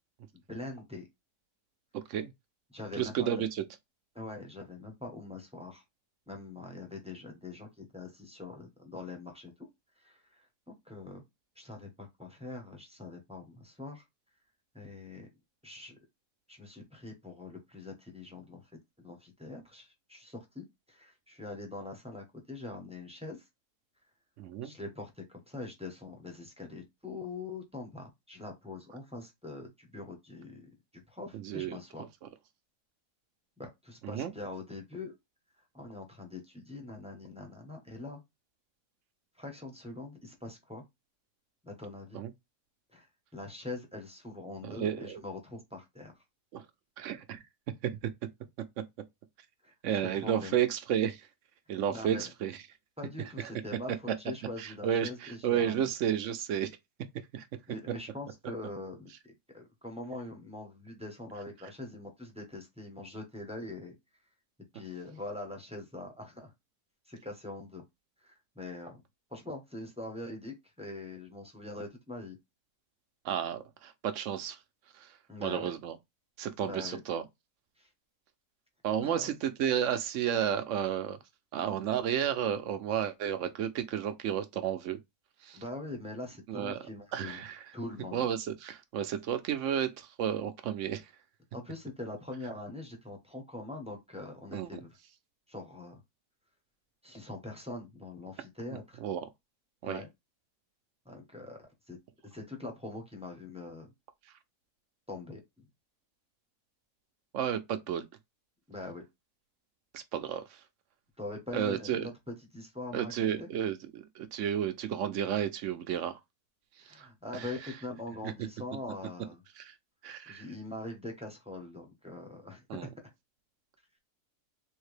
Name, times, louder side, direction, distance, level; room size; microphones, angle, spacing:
voice 1, 0.5-1.0 2.7-3.4 4.1-5.8 6.3-9.7 10.0-11.2 11.6-14.0 14.7-15.3 15.6-16.0 16.5-18.6 19.0-23.5 24.6-30.7 31.1-32.0 33.6-35.1 35.7-38.2 39.4-40.8 41.6-42.2 42.9-43.1 43.3-46.1 49.6-50.5 51.9-52.3 53.0-55.8 57.7-63.9 64.7-66.5 67.1-67.8 68.2-69.0 69.3-72.4 75.3-75.7 76.6-77.0 77.8-77.9 79.0-79.3 85.5-87.4 87.7-88.3 91.5-95.0 95.5-96.0 97.0-99.0 99.8-100.1 101.0-102.0 102.2-103.9 105.1-105.6 108.7-109.1 111.2-113.5 116.8-119.4 120.3-122.9, left 2 dB, 5° right, 0.7 m, -43 dB
voice 2, 1.9-2.3 3.0-3.6 24.4-24.7 31.3-31.7 34.0-34.3 42.1-42.3 44.6-45.2 46.5-46.6 47.0-47.4 48.0-48.1 49.8-51.2 51.7-52.6 53.4-53.5 54.6-56.7 57.3-57.5 73.2-74.6 75.0-75.1 75.4-76.0 76.4-77.2 78.8-81.2 81.5-85.0 85.4-85.6 86.5-86.8 87.1-87.6 88.1-91.1 94.5-94.7 99.0-99.2 99.8-100.0 107.3-108.0 109.9-110.6 111.5-112.1 112.9-116.2 117.0-117.1 117.3-117.5 118.2-118.3 119.6-119.7 120.0-120.4 122.7-122.9, right 9 dB, 65° right, 0.8 m, -32 dB
3.5 x 2.7 x 3.2 m
omnidirectional pair, 1.6 m